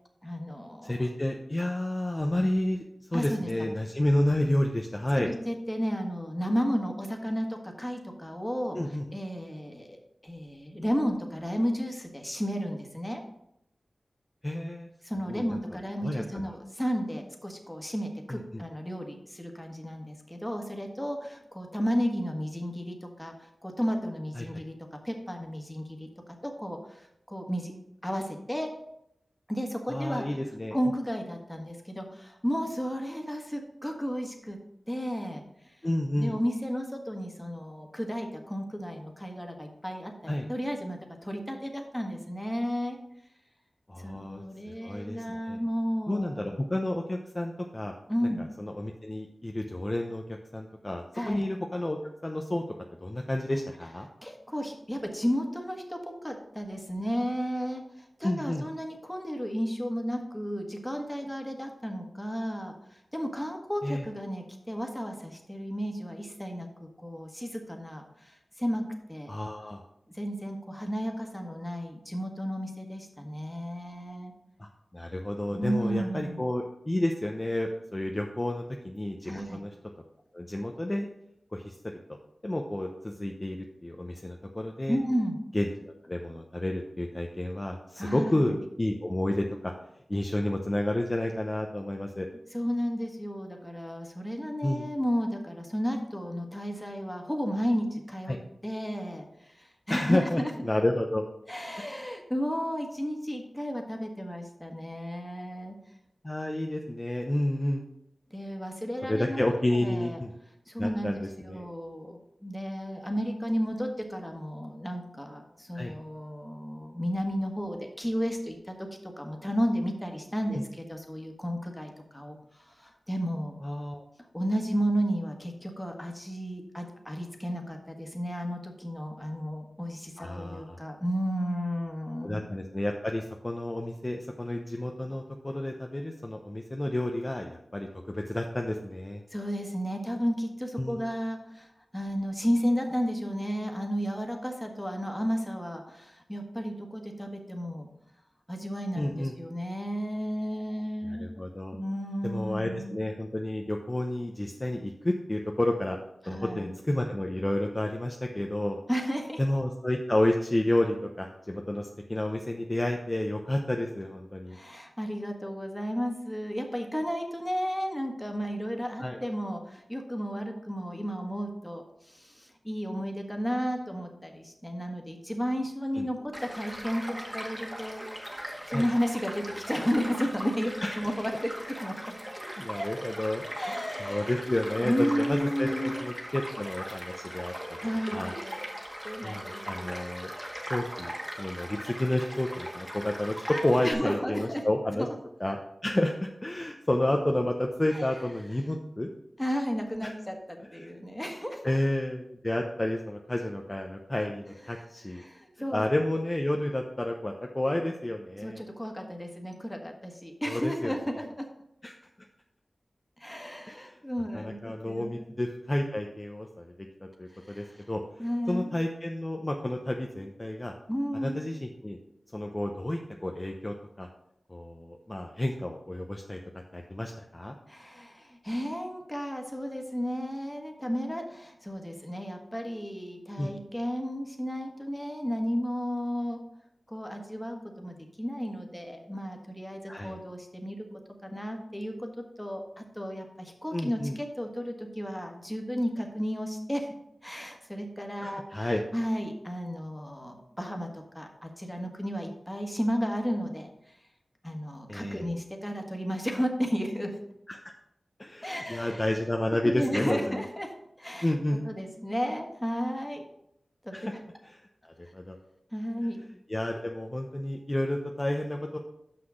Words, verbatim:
あセビのチェ、いや、あまりそうあ、ですね、そうですか。馴染みのない料理でした。はセビい。チェってね、あの、生もの、お魚とか貝とかを、うんうん。ええ、ええ、レモンとかライムジュースで締めるんですね。へえ、そのレすごいなんかモンとかライム爽ジュースのやかな。酸で少しこう締めて、くあうんうん。の、料理する感じなんですけど、それと、こう玉ねぎのみじん切りとか、こうトマトのみじんはいはい。切りとか、ペッパーのみじん切りとかとこうこうみじ合わせて、で、そこでああ、いいはですね。コンク貝だったんですけど、もうそれがすっごく美味しくって、うんうで、おん。店の外にその砕いたコンク貝の貝殻がいっぱいあったんで、とはい。りあえず、ま、だから取り立てだったんですね。そああ、すごいれですね。がどうなんだろう、もう他のお客さんとか、うなんかそん。のお店にいる常連のお客さんとか、そこにいるはい。他のお客さんの層とかってどんな感じでしたか？結構ひやっぱ地元の人っぽかったですね。ただ、そんうんうん。なに混んでる印象もなく、時間帯があれだったのか、でも観光ええ。客がね、来てわさわさしてるイメージは一切なく、こう静かな、狭くて、ああ。全然こう華やかさのない地元のお店でしたね。あ、なるほど。うでもやっぱりん。こう、いいですよね。そういう旅行の時に地元のはい。人とか、地元でこうひっそりと、でもこう続いているっていうお店のところうで、ん。現地の食べ物を食べるっていう体験は、すごはい。くいい思い出とか、印象にも繋がるんじゃないかなと思います。そうなんですよ。だからそれがうん。ね、もうだからその後の滞在はほぼ毎日通はい。って。なるほど。もういちにちいっかいは食べてましたね。ああ、いいですね。うんうん。で、忘れそれだけおられなく気に入りに、うてん、そうなったんなんですですね。よ。で、アメリカに戻ってからも、なんかそはい。の、南の方でキーウェスト行った時とかも頼んでみたりしたんうん。ですけど、そういうコンク貝とかを。でも、ああ。同じものには結局味あありつけなかったですね、あの時のあの美味しさというああ。か、うーそうだったんん。ですね。やっぱりそこのお店、そこの地元のところで食べるそのお店の料理がやっぱり特別だったんですね。そうですね、多分きっとそこうん。が、あの、新鮮だったんでしょうね。あの柔らかさとあの甘さは、やっぱりどこで食べても味わいになるんうんうん。ですよね。なるほど。うーでもあれですん。ね、ほんとに旅行に実際に行くっていうところから、そのホテルにはい。着くまでも色々とありましたけど、はい。でもそういった美味しい料理とか、地元の素敵なお店に出会えて良かったです、ほんとに。ありがとうございます。やっぱ行かないとね、なんか、ま、色々あっはい。ても、良くも悪くも今思うと、いい思い出かなと思ったりして、なので一番印象にうん。残った体験って聞かれると、そはい。の話が出てきちゃうんですよね、良くも悪くも。なるほど。そうですようね。そしてまず最初にそのチケットのお話であったりとか、はい。そうなんでね、あす。の、飛行機、その乗り継ぎの飛行機のその小型のちょっと怖い体験をしたお話とそう。か、その後のまた着いた後の荷物はい、なくなっちゃったっていうね。ええ、であったり、そのカジノからの帰りのタクシー、あれそう。もね、夜だったらまた怖いですよそう、ちょっね。と怖かったですね、暗かったし。そうですよね。そうなかななんですよ。か濃密で深い体験をされてきたということですけど、そのはい。体験の、ま、この旅全体が、うあなた自ん。身にその後どういったこう影響とか、こう、まあ、変化を及ぼしたりとかってありましたか？変化、そうですね。ためらそうですね、やっぱりうん。体験しないとね、何もこう味わうこともできないので、まあ、とりあえずはい。行動してみることかなっていうことと、あとやっぱ飛行機のチうんうん。ケットを取る時は十分に確認をして、それからはい。はい、あの、バハマとかあちらの国はいっぱい島があるので、あの、ええ。確認してから取りましょうっていう。いや、大事な学びですね、ほんとに。うんうん。ことですね。はい。とてもなるほど。はい。いや、でもほんとに色々と大変なこと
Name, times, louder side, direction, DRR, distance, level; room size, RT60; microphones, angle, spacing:
voice 1, 0.2-1.1 3.1-3.5 5.2-8.8 9.1-13.2 15.0-24.7 25.0-27.7 28.0-28.7 29.5-30.3 30.7-34.6 34.9-35.8 36.1-40.1 40.5-43.0 44.0-46.6 48.1-48.5 51.1-51.4 54.2-69.3 70.1-74.3 75.5-76.5 79.3-79.6 84.9-85.4 88.0-88.6 92.5-98.4 98.6-100.5 101.5-105.8 108.3-109.4 109.7-110.2 110.7-123.6 124.3-132.4 139.3-141.7 141.9-147.9 148.5-151.3 151.7-152.9 156.2-156.7 158.9-159.4 164.5-178.1 178.7-182.0 182.7-182.9 183.6-184.4 184.8-186.1 187.8-188.7 189.0-189.9 193.8-194.6 194.9-195.1 197.9-198.0 199.4-201.8 204.7-204.8 205.1-205.8 208.4-211.4 213.2-215.2 217.3-217.9 218.2-218.8 220.9-221.4 227.7-236.4 236.9-240.9 241.2-246.9 247.2-253.9 254.4-257.2 258.4-259.0 259.6-260.7 261.0-261.3 261.6-263.3 263.8-264.2 265.7-266.2, equal, 5° left, 2 dB, 1.6 m, -33 dB
voice 2, 0.8-2.8 3.1-5.3 8.7-9.0 14.4-14.9 15.3-15.5 16.0-16.5 18.3-18.6 24.4-24.6 29.9-30.8 35.8-36.4 40.3-40.5 43.9-45.6 46.1-47.9 48.6-50.2 50.5-52.6 53.0-54.1 58.2-58.7 63.8-64.0 69.3-69.8 74.6-74.7 74.9-79.7 80.3-81.1 81.5-81.9 82.4-85.0 85.5-89.7 90.1-92.3 94.6-94.9 98.3-98.4 99.9-101.2 106.2-107.9 109.1-110.3 110.8-111.7 115.7-115.9 120.5-120.6 123.6-124.0 130.2-130.8 132.2-139.2 140.8-141.0 149.0-149.3 151.2-151.8 152.2-156.0 156.3-158.8 159.4-164.6 169.0-169.2 176.0-176.1 178.7-178.8 180.8-181.0 182.6-187.8 188.1-188.3 189.2-190.3 190.7-195.1 195.4-199.1 200.0-200.1 200.8-200.9 201.6-205.2 205.7-208.6 210.5-210.9 211.8-211.9 213.7-214.0 214.3-216.7 217.2-218.0 218.5-220.7 221.2-222.0 222.3-224.1 224.5-226.4 226.7-227.5 233.4-233.5 239.9-240.1 243.7-244.1 248.2-248.8 254.9-255.2 257.5-257.6 258.2-260.4 261.2-261.6 263.9-264.1 264.8-265.4 266.5-268.8, left 1 dB, 30° left, 2 dB, 0.8 m, -30 dB
Child speech kid speaking / Stream / Car passing by, 176.3-193.9, equal, 15° right, 1.8 m, -39 dB
6.0 x 5.9 x 6.4 m, 0.80 s
cardioid pair, 50°, 0 cm